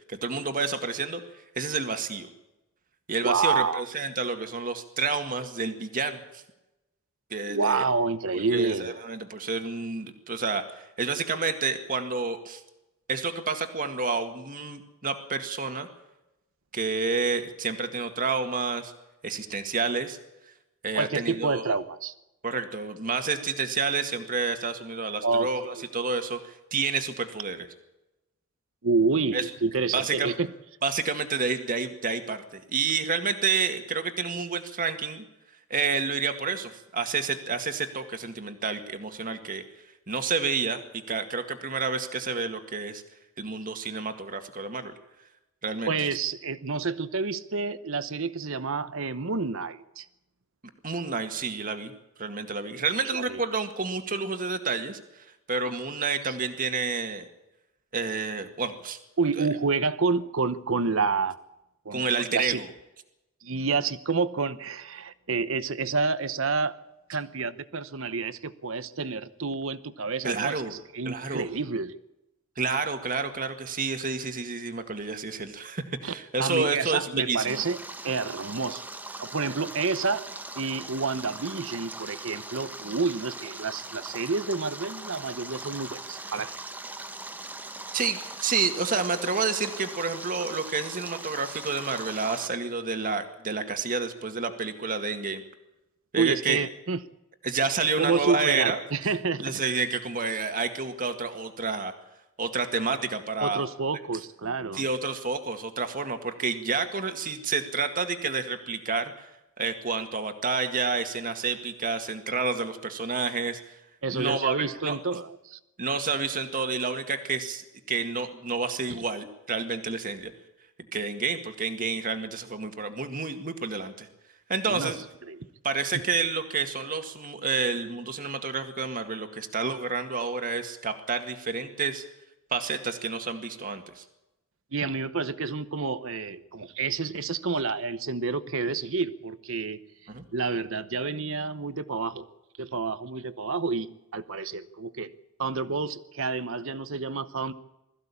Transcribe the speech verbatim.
que todo el mundo va desapareciendo, ese es el vacío. Y el vacío wow. representa lo que son los traumas del villano. Que wow, de, increíble. Exactamente, por ser un, o sea, es básicamente cuando, es lo que pasa cuando a un, una persona que siempre ha tenido traumas existenciales. Eh, Cualquier tenido, tipo de traumas. Correcto, más existenciales, siempre está sumido a las oh. drogas y todo eso, tiene superpoderes. Uy, es, interesante. Básicamente, básicamente de, ahí, de, ahí, de ahí parte. Y realmente creo que tiene un muy buen ranking. Eh, lo diría por eso. Hace ese, hace ese toque sentimental, emocional que no se veía. Y ca- creo que es la primera vez que se ve lo que es el mundo cinematográfico de Marvel. Realmente. Pues, eh, no sé, ¿tú te viste la serie que se llama eh, Moon Knight? Moon Knight, sí, yo la vi. Realmente la vi. Realmente no recuerdo con muchos lujos de detalles. Pero Moon Knight también tiene... Eh, bueno, Uy, eh, juega con, con, con la... Con, con el alter ego. Y así como con... Eh, es, esa, esa cantidad de personalidades que puedes tener tú en tu cabeza. Claro, ¿no? Es claro. Increíble. Claro, claro, claro que sí. Eso, sí, sí, sí, sí, me acordé, ya sí es cierto. Eso, mí eso es me parece hermoso. Por ejemplo, esa y WandaVision, por ejemplo. Uy, no es que las, las series de Marvel, la mayoría son muy buenas. Para Sí, sí, o sea, me atrevo a decir que, por ejemplo, lo que es el cinematográfico de Marvel ha salido de la, de la casilla después de la película de Endgame. Uy, es que, que ya salió una nueva era. Entonces, que como hay que buscar otra, otra, otra temática para... Otros focos, claro. Sí, otros focos, otra forma, porque ya con, si se trata de, que de replicar eh, cuanto a batalla, escenas épicas, entradas de los personajes... Eso no, ya se ha visto no, en todo. No se ha visto en todo, y la única que, es, que no, no va a ser igual realmente la esencia que en Game, porque en Game realmente se fue muy por, muy, muy, muy por delante. Entonces, no, parece que lo que son los el mundo cinematográfico de Marvel, lo que está logrando ahora es captar diferentes facetas que no se han visto antes. Y a mí me parece que es un como, eh, como ese, ese es como la, el sendero que debe seguir, porque uh-huh. la verdad ya venía muy de para abajo, de para abajo, muy de para abajo, y al parecer como que Thunderbolts, que además ya no se llama Thund-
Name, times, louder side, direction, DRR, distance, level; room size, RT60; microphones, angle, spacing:
voice 1, 0.1-1.2 1.6-2.3 3.1-6.4 7.3-7.8 8.3-12.6 13.1-15.9 16.7-18.9 19.2-20.2 20.8-21.7 22.4-27.7 29.3-29.5 29.9-30.4 30.8-35.2 35.7-39.6 40.1-43.0 43.4-44.9 45.6-45.9 50.8-51.9 52.2-57.3 57.9-59.0 59.4-59.5 61.9-62.7 70.2-70.7 71.1-71.5 72.6-77.6 87.9-95.4 96.1-96.6 97.4-98.8 99.4-101.9 102.4-103.7 104.7-109.3 109.6-113.8 114.1-115.0 115.8-120.3 120.9-124.1 124.5-125.0 125.6-132.0 132.5-134.0 140.1-140.2, right 4 dB, 40° right, 7 dB, 1.9 m, -29 dB
voice 2, 3.2-3.8 7.5-9.0 20.9-22.1 25.2-25.8 28.8-30.5 45.9-50.1 53.1-53.4 59.2-61.4 61.8-62.6 63.4-66.8 67.1-72.0 76.0-76.1 76.4-78.8 79.2-80.3 80.6-86.5 96.2-97.0 98.0-99.6 103.4-104.8 114.0-115.6 118.9-119.0 124.7-124.9 125.3-125.4 134.7-139.8 140.3-142.3 142.6-145.1 145.4-147.5, right 4 dB, 65° right, 15 dB, 0.9 m, -29 dB
Stream, 77.5-92.5, right 2 dB, 10° right, 0.9 m, -40 dB
21.0 x 14.5 x 8.5 m, 0.94 s
head